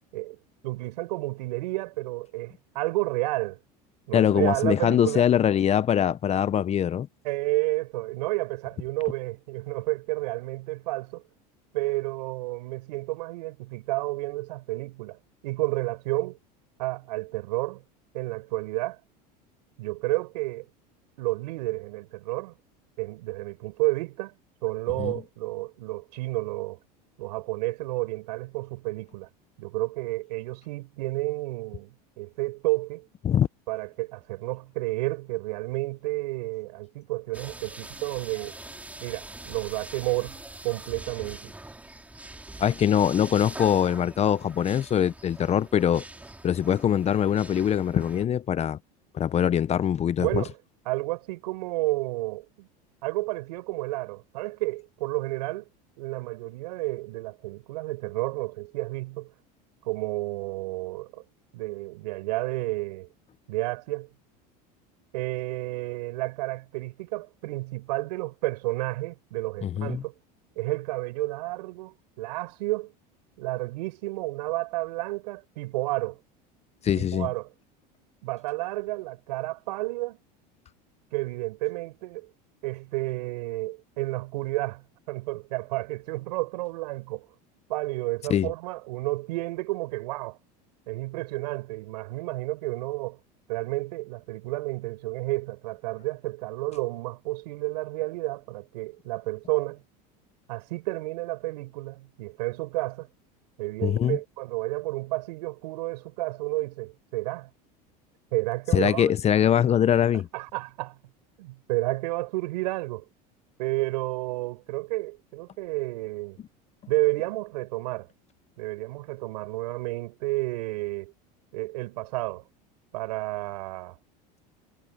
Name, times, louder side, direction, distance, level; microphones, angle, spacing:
voice 1, 0.6-3.6 4.1-5.2 7.2-11.2 11.7-15.2 15.4-16.4 16.8-17.8 18.1-19.0 19.8-20.7 21.2-22.5 23.0-24.3 24.6-26.8 27.2-29.3 29.6-31.9 32.2-33.1 33.7-38.5 39.0-41.5 50.2-50.6 50.9-52.7 53.0-55.7 56.0-59.3 59.8-61.2 61.5-63.1 63.5-64.1 65.1-70.1 70.6-72.9 73.4-76.2 77.0-77.4 78.2-80.2 81.1-82.3 82.6-87.3 87.7-90.4 90.9-93.2 93.5-99.8 100.5-103.1 103.6-107.5 108.3-109.1 110.3-111.0 111.4-113.1 113.6-116.4 116.9-118.1 118.6-121.1 121.5-122.4 122.9-124.0, right 20 dB, 80° right, 7.5 m, -31 dB
voice 2, 4.1-7.1 25.0-25.1 33.2-33.5 42.6-46.0 46.4-48.8 49.1-50.4 69.6-70.0 76.8-77.3 88.3-88.5 103.8-104.2 108.7-110.3, left 9 dB, 30° left, 0.8 m, -23 dB
sound 1, 37.3-48.3, right 2 dB, 5° right, 3.7 m, -43 dB
supercardioid pair, 110°, 21 cm